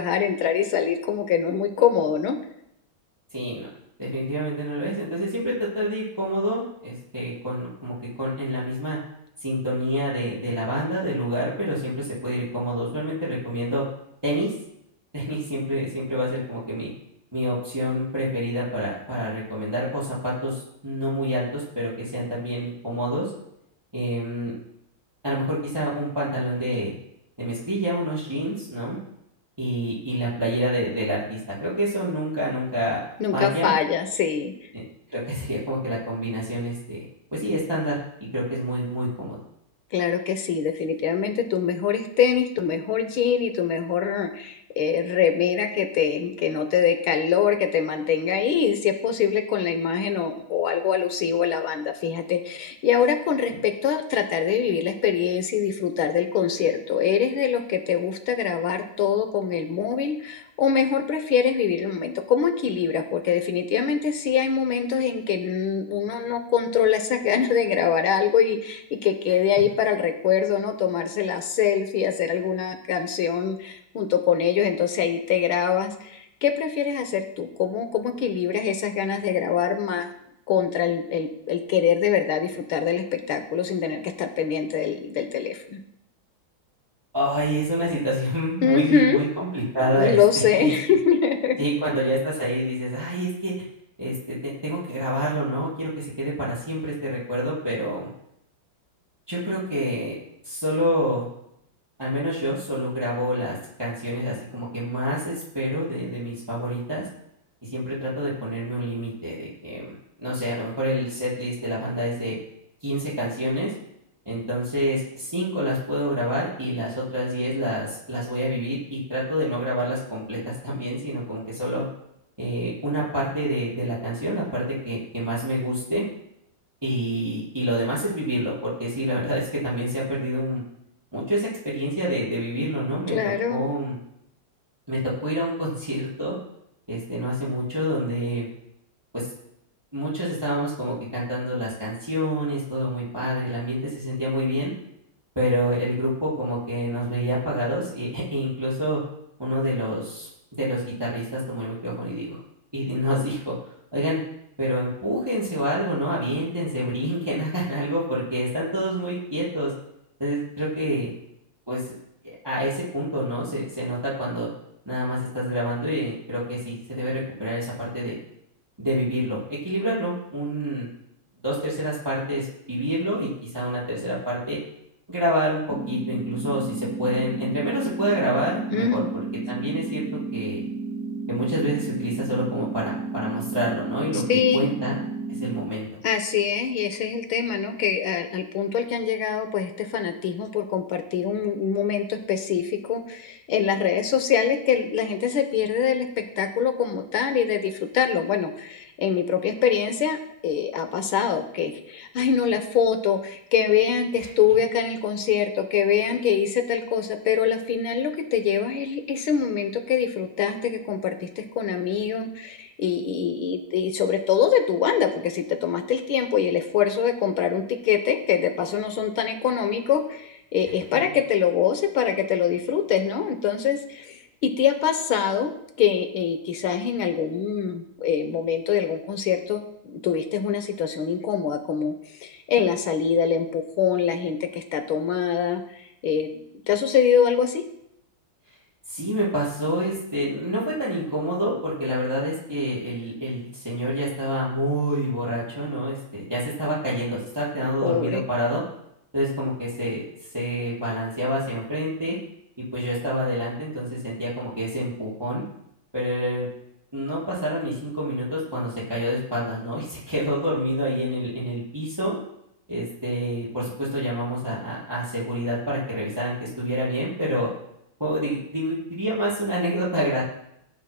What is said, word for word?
Trabajar, entrar y salir como que no es muy cómodo, ¿no? Sí, no, definitivamente no lo es. Entonces, siempre tratar de ir cómodo, este, con como que con en la misma sintonía de de la banda, del lugar, pero siempre se puede ir cómodo. Usualmente recomiendo tenis, tenis siempre siempre va a ser como que mi mi opción preferida para para recomendar, o zapatos no muy altos, pero que sean también cómodos. Em, a lo mejor quizá un pantalón de de mezclilla, unos jeans, ¿no? Y y la playera de del artista. Creo que eso nunca, nunca Nunca falla. falla, sí. Eh, creo que sería como que la combinación, este, pues sí, estándar, y creo que es muy, muy cómodo. Claro que sí, definitivamente tus mejores tenis, tu mejor jean y tu mejor eh, remera que te, que no te dé calor, que te mantenga ahí, y si es posible con la imagen o, o algo alusivo a la banda, fíjate. Y ahora con respecto a tratar de vivir la experiencia y disfrutar del concierto, ¿eres de los que te gusta grabar todo con el móvil o mejor prefieres vivir el momento? ¿Cómo equilibras? Porque definitivamente sí hay momentos en que mm, uno no controla esas ganas de grabar algo y, y que quede ahí para el recuerdo, ¿no? Tomarse la selfie, hacer alguna canción junto con ellos, entonces ahí te grabas. ¿Qué prefieres hacer tú? ¿Cómo, cómo equilibras esas ganas de grabar más contra el, el- el querer de verdad disfrutar del espectáculo sin tener que estar pendiente del, del teléfono? Ay, es una situación muy, muy Ujú, complicada, lo este, sé. sí, cuando ya estás ahí dices: "Ay, es que, este, te tengo que grabarlo, ¿no? Quiero que se quede para siempre este recuerdo", pero yo creo que solo, al menos yo solo grabo las canciones así como que más espero de, de mis favoritas, y siempre trato de ponerme un límite de que, no sé, a lo mejor el setlist de la banda es de quince canciones, entonces cinco las puedo grabar y las otras diez las, las voy a vivir, y trato de no grabarlas completas también, sino como que solo eh, una parte de, de la canción, la parte que, que más me guste, y, y lo demás es vivirlo, porque sí, la verdad es que también se ha perdido un- mucho esa experiencia de, de vivirlo, ¿no? Me Claro. tocó, me tocó ir a un concierto, este, no hace mucho, donde, pues, muchos estábamos como que cantando las canciones, todo muy padre, el ambiente se sentía muy bien, pero el grupo como que nos veía apagados, y, e incluso uno de los, de los guitarristas tomó el micrófono y dijo, y nos dijo: "Oigan, pero empújense o algo, ¿no? Aviéntense, brinquen, hagan algo, porque están todos muy quietos". Entonces creo que, pues, eh, a ese punto, ¿no? Se, se nota cuando nada más estás grabando, y creo que sí, se debe recuperar esa parte de, de vivirlo. Equilibrarlo, un, dos terceras partes vivirlo y quizá una tercera parte grabar un poquito, incluso si se pueden, entre menos se pueda grabar, mejor, porque Ujú. también es cierto que, que muchas veces se utiliza solo como para, para mostrarlo, ¿no? Y lo que Sí, cuenta es el momento. así es, y ese es el tema, ¿no? Que a- al punto al que han llegado, pues este fanatismo por compartir un, un momento específico en las redes sociales, que la gente se pierde del espectáculo como tal y de disfrutarlo. Bueno, en mi propia experiencia eh, ha pasado que, ay no, la foto, que vean que estuve acá en el concierto, que vean que hice tal cosa, pero al final lo que te llevas es ese momento que disfrutaste, que compartiste con amigos y, y- y sobre todo de tu banda, porque si te tomaste el tiempo y el esfuerzo de comprar un tiquete, que de paso no son tan económicos, eh, es para que te lo goces, para que te lo disfrutes, ¿no? Entonces, ¿y te ha pasado que eh, quizás en algún eh, momento de algún concierto tuviste una situación incómoda, como en la salida, el empujón, la gente que está tomada? Eh, ¿te ha sucedido algo así? Sí, me pasó, este, no fue tan incómodo porque la verdad es que el, el señor ya estaba muy borracho, ¿no? Este, ya se estaba cayendo, se estaba quedando dormido Pobre. parado, entonces como que se, se balanceaba hacia enfrente, y pues yo estaba adelante, entonces sentía como que ese empujón, pero no pasaron ni cinco minutos cuando se cayó de espaldas, ¿no? Y se quedó dormido ahí en el, en el piso. Este, por supuesto llamamos a, a a seguridad para que revisaran que estuviera bien, pero o di di diría más una anécdota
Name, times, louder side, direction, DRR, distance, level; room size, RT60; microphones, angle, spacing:
voice 1, 0.0-2.3 33.2-34.7 39.9-80.1 80.5-85.8 88.6-89.2 89.9-91.6 133.1-133.6 178.7-179.1 184.1-184.7 186.0-200.2 200.4-225.5 225.8-236.3 236.7-237.6 247.8-248.2, left 8 dB, 85° left, 7 dB, 1.7 m, -24 dB
voice 2, 3.3-3.7 4.0-9.0 9.4-13.8 14.2-14.5 15.1-16.9 17.3-23.3 23.9-24.5 25.2-26.9 27.4-29.0 29.6-33.0 33.3-33.7 35.1-37.0 37.3-38.0 38.3-39.4 87.1-90.7 91.6-93.6 94.0-98.1 99.3-100.2 100.4-101.2 102.0-107.0 107.6-112.4 112.8-113.7 114.2-121.8 122.4-126.0 126.8-130.6 131.1-133.1 133.5-134.0 134.9-136.4 136.9-138.5 139.1-139.3 139.9-144.7 145.3-149.0 149.4-150.3 150.6-152.4 152.7-153.5 153.9-154.2 154.6-159.7 160.2-161.1 161.7-161.8 162.2-164.5 164.8-168.2 168.8-170.9 171.4-174.6 175.1-179.0 179.5-180.0 180.3-180.6 181.3-185.0 185.4-185.9 220.9-221.0 238.9-248.6 249.1-250.0 250.3-252.2 252.7-255.4 255.9-256.5 256.9-262.2 262.7-267.5 268.0-270.2, equal, 10° right, -9 dB, 4.9 m, -27 dB
sound 1, 175.7-185.7, right 4 dB, 55° right, 1.0 m, -32 dB
18.5 x 11.0 x 2.2 m, 0.78 s
omnidirectional pair, 2.2 m